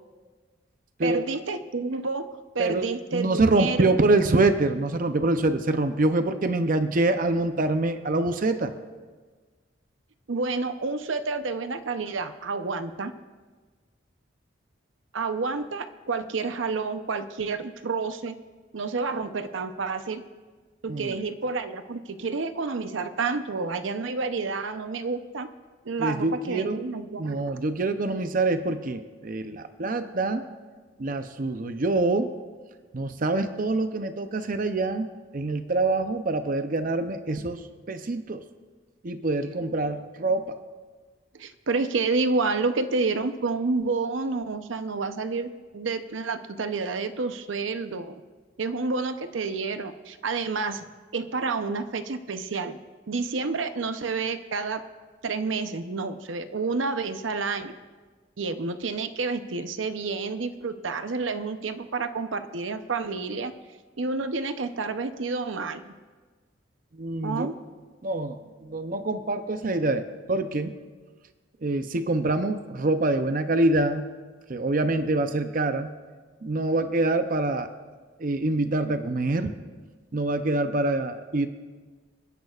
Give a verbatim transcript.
Pero, Perdiste tiempo, pero perdiste no se rompió por dinero. el suéter, no se rompió por el suéter, se rompió fue porque me enganché al montarme a la buceta. Bueno, un suéter de buena calidad aguanta, aguanta cualquier jalón, cualquier roce, no se va a romper tan fácil. Tú quieres ir por allá porque quieres economizar tanto, allá no hay variedad, no me gusta la Pues yo ropa que quiero, venden allá. no, yo quiero economizar es porque eh, la plata la sudo yo, no sabes todo lo que me toca hacer allá en el trabajo para poder ganarme esos pesitos y poder comprar ropa. Pero es que de igual lo que te dieron fue un bono, o sea, no va a salir de la totalidad de tu sueldo. Es un bono que te dieron. Además, es para una fecha especial. Diciembre no se ve cada tres meses, no, se ve una vez al año. Y uno tiene que vestirse bien, disfrutárselo, es un tiempo para compartir en familia y uno tiene que estar vestido mal, Mm, ¿no? Yo no, no, no comparto esa idea, porque eh, si compramos ropa de buena calidad, que obviamente va a ser cara, no va a quedar para eh, invitarte a comer, no va a quedar para ir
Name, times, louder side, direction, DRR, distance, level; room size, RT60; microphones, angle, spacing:
voice 1, 1.0-2.3 2.5-3.9 10.3-13.1 15.1-18.4 18.7-20.2 20.8-25.5 25.8-27.4 41.3-48.2 48.6-50.8 51.1-52.8 53.1-54.8 55.2-57.7 58.4-63.5 64.0-65.9 67.2-67.6, right 4 dB, 85° right, 9 dB, 0.7 m, -29 dB
voice 2, 2.6-8.7 20.9-21.2 26.0-26.7 27.2-30.4 31.0-32.3 32.9-35.1 35.3-37.6 37.9-38.4 39.0-40.5 67.0-67.5 68.0-70.7 71.6-74.1 74.5-75.9 76.4-77.7 78.2-79.5 80.1-81.5, right 2 dB, 45° right, 8 dB, 0.6 m, -25 dB
27.5 x 10.5 x 2.4 m, 1.4 s
head